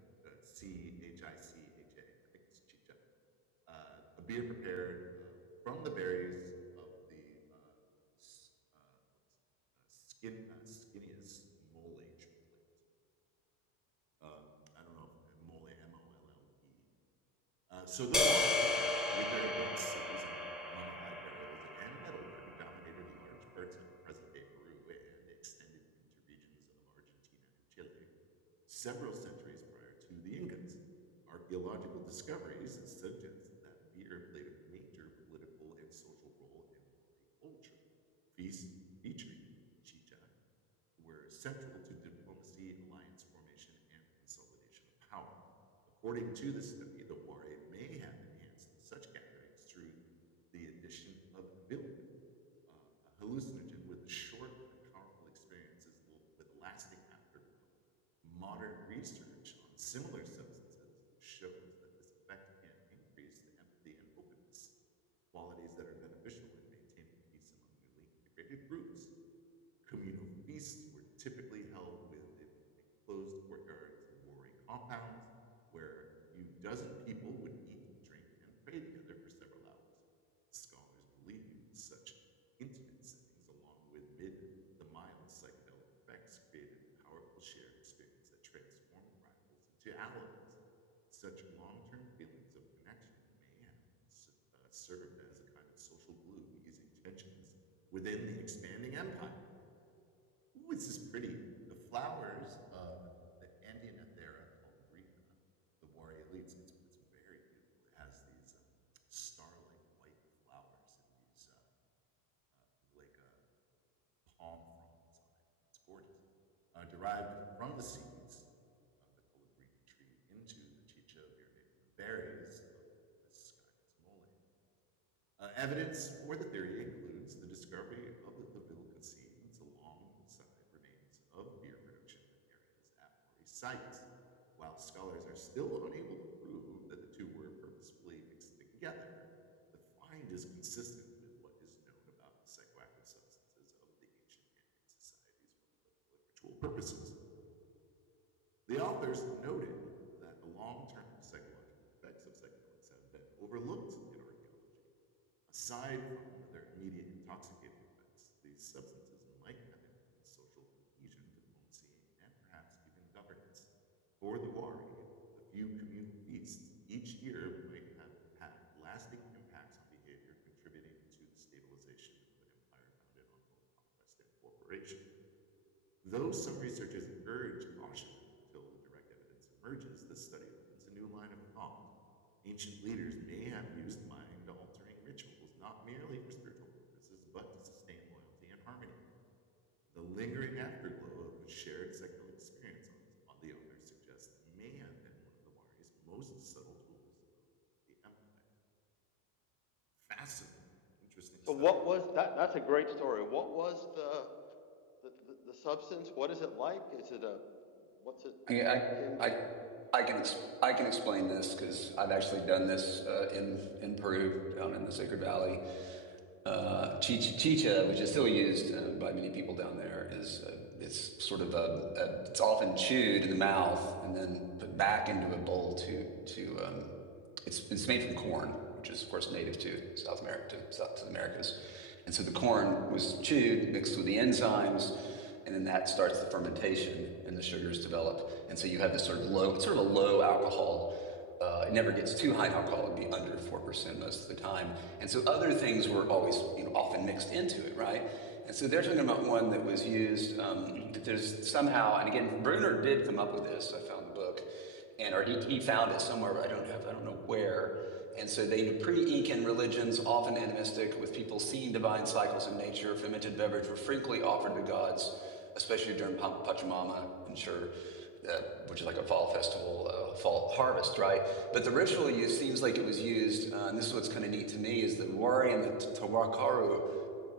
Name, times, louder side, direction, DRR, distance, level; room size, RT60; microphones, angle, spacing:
voice 1, 0.2-2.1 2.7-2.8 3.7-6.5 6.8-7.7 8.2-8.5 8.7-8.9 9.9-12.1 14.2-14.5 14.7-15.1 15.3-16.8 17.7-25.8 26.3-26.6 27.8-28.1 28.7-30.6 31.3-33.2 33.6-36.1 36.4-36.6 37.4-37.6 38.4-38.7 39.0-39.4 41.0-44.0 44.3-44.5 45.1-45.3 46.0-48.5 48.8-49.9 50.5-51.9 52.7-52.8 53.2-54.5 54.9-56.2 56.5-57.2 58.2-60.5 61.2-61.7 62.3-62.4 62.6-63.3 63.6-64.1 64.5-64.7 65.3-67.1 68.0-68.1 68.4-69.1 69.9-72.5 73.1-75.2 75.7-76.0 76.3-77.8 78.1-79.7 80.5-82.0 82.6-82.7 83.0-83.2 83.5-84.5 84.8-86.7 87.0-87.9 88.5-88.6 88.9-89.1 89.8-90.3 91.1-92.3 92.8-93.0 93.5-93.7 94.1-94.3 94.6-97.5 97.9-99.3 100.5-101.4 101.9-103.1 103.6-105.1 105.8-106.4 107.1-107.4 107.9-108.4 109.1-110.1 110.5-110.7 111.4-111.5 112.9-113.3 114.4-114.6 115.9-116.0 116.7-118.4 119.3-119.7 120.0-120.7 121.1-121.3 122.0-122.6 123.3-123.5 124.0-124.2 125.4-130.4 130.7-131.0 131.3-131.8 132.1-132.2 133.0-133.1 133.5-134.0 134.6-137.5 137.8-139.2 140.0-141.9 142.2-142.9 145.0-145.1 146.4-147.0 148.7-149.7 150.1-151.6 152.0-152.1 152.9-153.8 154.1-154.3 155.5-157.4 158.2-158.8 159.3-159.6 160.3-160.6 161.0-161.3 161.7-162.6 163.0-163.6 164.2-164.8 165.5-166.6 166.9-170.2 170.6-170.9 171.2-172.1 172.7-172.9 174.4-175.0 176.0-178.2 178.5-179.0 179.6-181.7 182.4-186.5 187.1-188.9 189.9-192.8 193.3-193.8 194.1-195.3 195.8-197.0 198.0-198.2 200.1-200.5 201.2-201.7, right 5 dB, 45° right, 7 dB, 0.9 m, -48 dB
sound 1, 18.1-22.5, left 2 dB, ahead, 0.5 m, -35 dB
voice 2, 201.4-204.3 205.0-207.4 208.0-208.3 209.0-209.4, left 10 dB, 55° left, 13 dB, 0.5 m, -36 dB
voice 3, 208.5-208.8 209.2-209.3 209.9-216.0 216.4-226.9 227.5-228.5 228.8-277.0, right 5 dB, 70° right, 6 dB, 1.0 m, -33 dB
7.6 x 6.8 x 4.5 m, 2.6 s
supercardioid pair, 130°, 44 cm